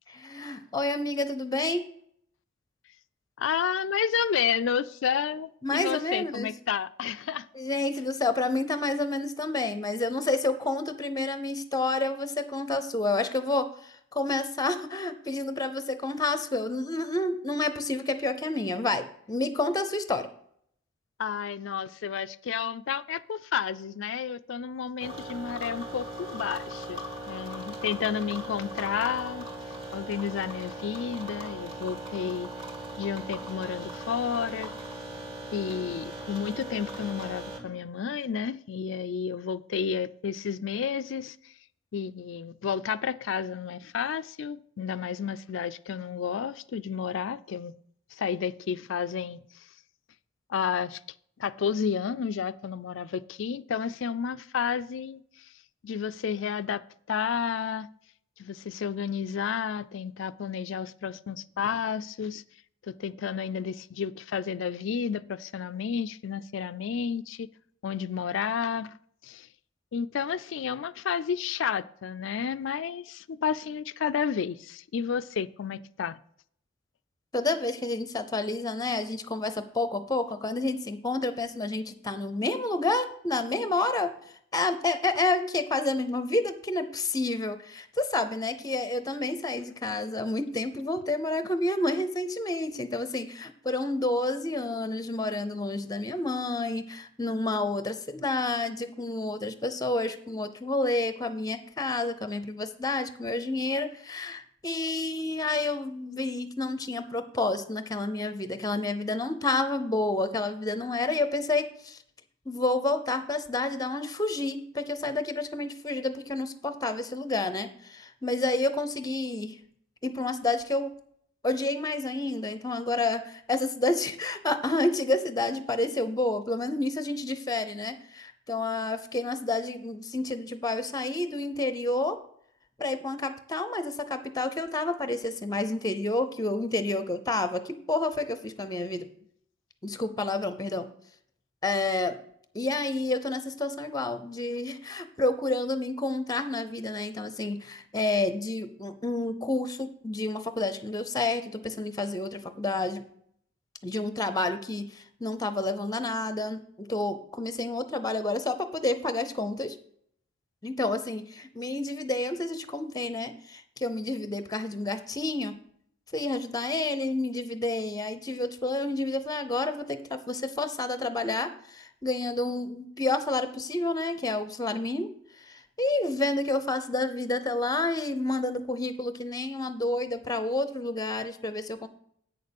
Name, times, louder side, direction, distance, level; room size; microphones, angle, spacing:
voice 1, 0.1-1.9 5.6-6.5 7.5-20.3 77.3-84.1 84.5-112.0 112.5-119.6 120.0-120.9 121.4-132.2 132.8-139.1 139.8-140.8 141.6-142.2 142.5-153.0 153.8-159.8 160.6-165.6 166.1-175.1 175.4-181.9, left 2 dB, 20° left, 0.6 m, -29 dB
voice 2, 3.4-7.5 21.2-29.5 29.9-32.5 33.0-34.7 35.5-41.5 41.9-47.7 48.1-49.4 50.5-51.0 51.4-55.2 55.8-56.8 57.1-57.9 58.4-62.4 62.9-67.5 67.8-68.9 69.2-69.5 69.9-76.2, left 7 dB, 70° left, 0.4 m, -31 dB
sound 1, 25.0-37.6, right 1 dB, 30° right, 1.7 m, -39 dB
8.4 x 6.5 x 5.2 m
head